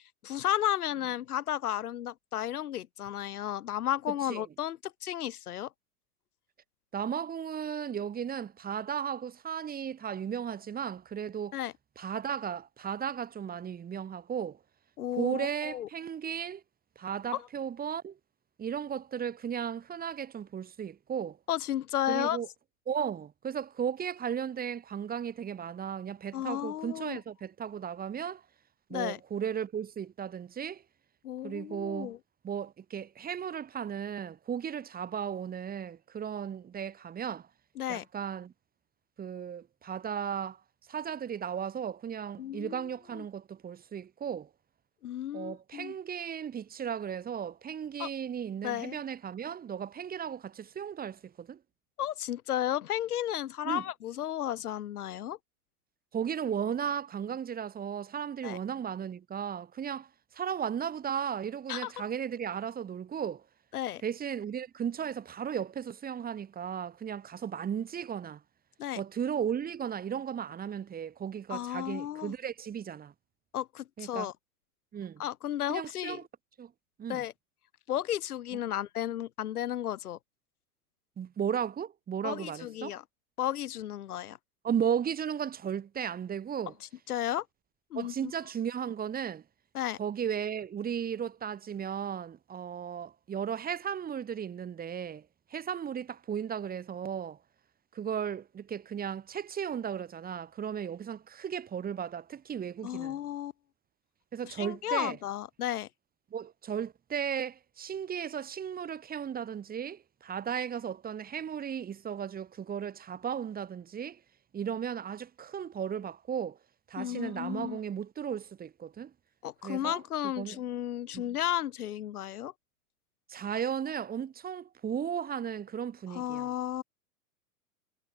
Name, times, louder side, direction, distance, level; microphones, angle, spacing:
voice 1, 0.2-5.7 11.5-11.7 15.0-15.9 17.3-17.5 21.5-22.4 26.3-27.2 28.9-29.2 31.2-32.2 37.8-38.0 42.4-42.9 43.1-43.2 45.0-45.9 48.0-48.1 48.6-49.0 52.0-55.4 58.4-58.6 61.7-61.9 63.7-64.0 68.8-69.0 71.5-72.3 73.5-74.3 75.2-76.2 77.1-77.3 77.9-80.2 82.2-83.0 83.4-84.4 87.1-87.5 87.9-88.3 89.7-90.0 102.8-103.5 104.4-105.9 117.0-117.8 119.4-122.5 126.1-126.8, left 11 dB, 70° left, 4.4 m, -33 dB
voice 2, 6.9-11.6 12.0-14.6 15.1-16.6 17.0-18.2 18.6-21.4 22.1-22.5 22.9-28.4 28.9-30.8 31.4-32.1 32.4-37.5 37.9-38.5 39.2-40.6 40.9-44.5 45.3-51.6 53.6-53.8 56.1-60.1 60.3-63.4 64.0-68.4 69.0-73.1 74.0-74.3 74.9-75.2 75.7-76.2 76.6-76.7 77.0-77.2 81.2-82.9 84.6-86.7 87.9-89.4 90.0-95.3 95.5-97.4 97.9-103.2 104.3-105.2 106.3-114.2 114.5-116.6 116.9-119.1 119.6-120.0 120.4-120.6 121.1-121.3 123.3-126.5, right 8 dB, 20° right, 3.7 m, -35 dB
hypercardioid pair, 125°, 46 cm